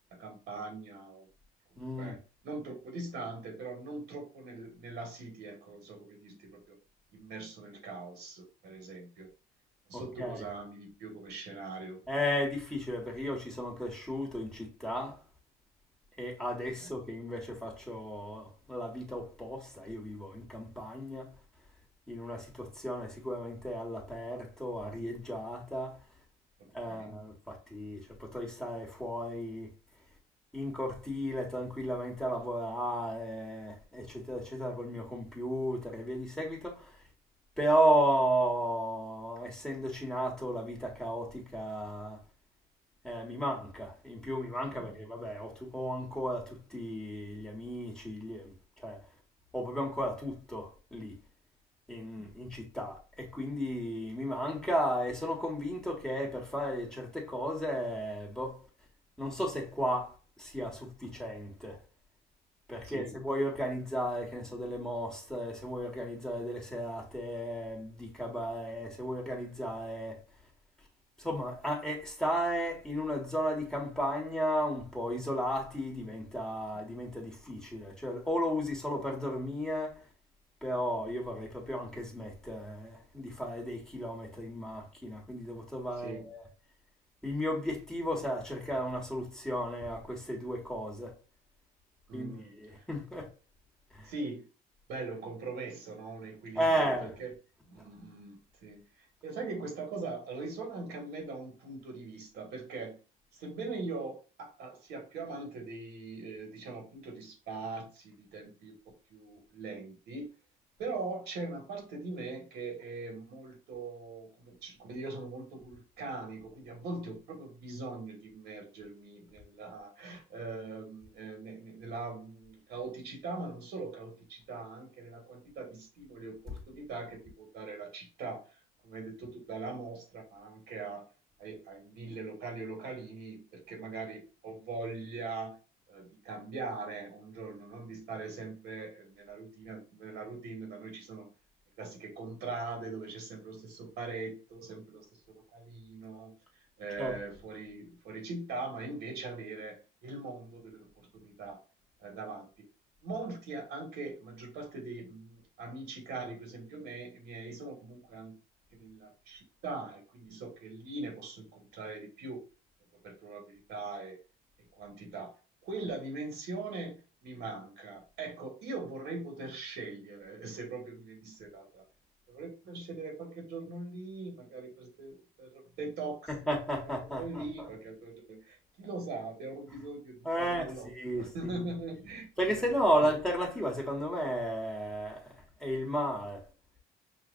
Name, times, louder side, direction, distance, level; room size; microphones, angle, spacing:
voice 1, 0.1-1.3 1.7-2.2 2.4-6.8 7.1-9.3 9.9-12.0 16.8-16.9 26.6-27.2 44.7-45.0 52.2-52.4 62.8-63.2 86.0-86.3 92.1-92.6 94.0-94.5 94.9-97.3 97.7-103.0 103.3-108.8 109.1-110.3 110.8-131.0 131.4-135.6 135.9-141.3 141.8-145.1 145.5-146.4 146.8-150.9 151.2-151.6 152.0-152.4 153.0-158.4 158.8-162.4 163.0-164.2 164.7-165.4 165.6-171.8 172.3-176.3 176.8-180.9 181.1-182.5, right 3 dB, 80° right, 1.8 m, -41 dB
voice 2, 1.8-2.2 9.9-10.4 12.1-15.2 16.2-21.3 22.1-26.0 26.7-29.7 30.5-37.0 37.6-42.2 43.0-49.0 49.5-51.2 51.9-58.6 59.2-61.8 62.7-70.2 71.2-80.0 80.6-86.4 87.2-91.1 92.1-93.3 93.9-94.1 96.5-97.1 147.0-147.2 176.3-177.7 180.2-181.7 182.4-185.3 185.6-186.4, equal, 5° left, 1.5 m, -34 dB
5.8 x 2.5 x 2.5 m
cardioid pair, 110°, 17 cm